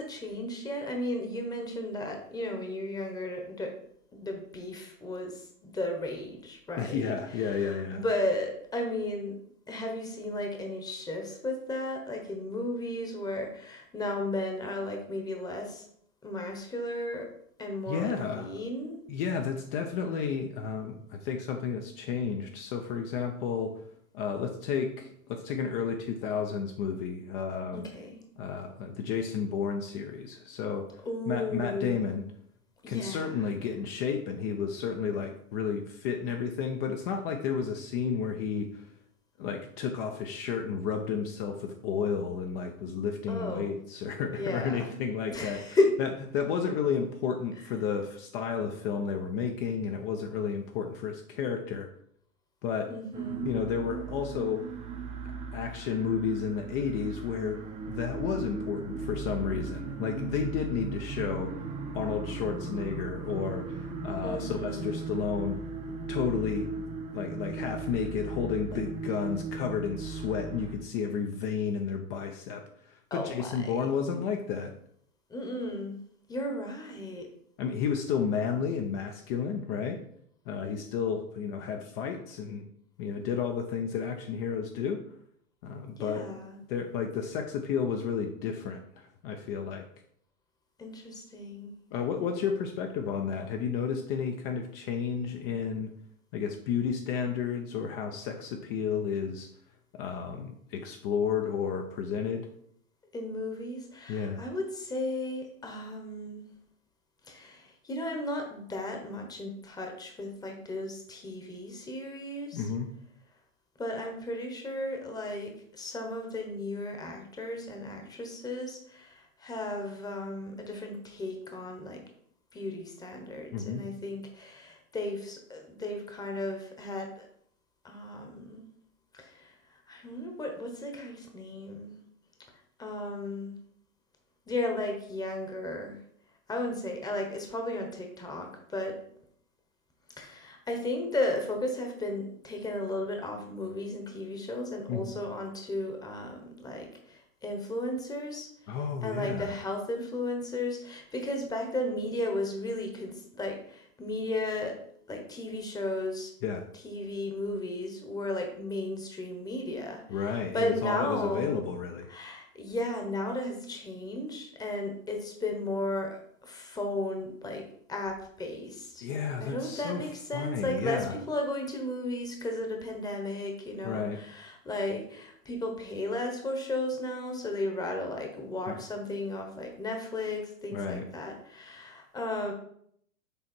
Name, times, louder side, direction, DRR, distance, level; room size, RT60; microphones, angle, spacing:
voice 1, 0.0-3.7 4.1-9.4 9.7-15.8 16.2-17.3 17.6-19.0 27.7-28.2 31.0-32.0 32.8-33.4 43.3-43.8 44.3-45.9 52.9-53.5 64.2-64.9 68.7-68.8 73.1-73.9 75.3-76.0 76.3-77.3 86.0-86.6 90.8-91.7 103.1-106.4 107.3-112.7 113.8-122.0 122.5-127.3 127.8-128.6 129.1-132.0 132.8-133.6 134.5-136.0 136.5-139.0 140.2-154.8 155.1-156.3 156.8-161.6 162.1-169.1 169.4-182.5, left 1 dB, 10° left, 3 dB, 1.1 m, -35 dB
voice 2, 6.8-8.0 17.9-18.5 19.1-23.8 24.1-27.9 28.4-30.9 31.3-32.2 32.9-38.9 39.4-51.9 52.6-52.9 53.4-54.7 55.5-57.6 57.9-61.5 61.9-65.6 66.1-66.7 67.1-74.7 77.6-80.0 80.5-82.6 83.0-85.0 85.6-86.3 86.7-89.9 91.9-95.9 96.3-99.5 99.9-102.5 104.1-104.4 112.5-112.9 123.5-123.8 144.9-145.1 148.7-149.5 156.4-156.6 160.1-162.1 169.0-170.0 170.3-171.1 173.8-174.2 178.7-178.8 180.7-181.1, left 6 dB, 40° left, 4 dB, 0.8 m, -32 dB
sound 1, 53.1-70.8, right 4 dB, 15° right, 0.8 m, -37 dB
6.9 x 4.2 x 4.5 m, 0.68 s
hypercardioid pair, 130°, 43 cm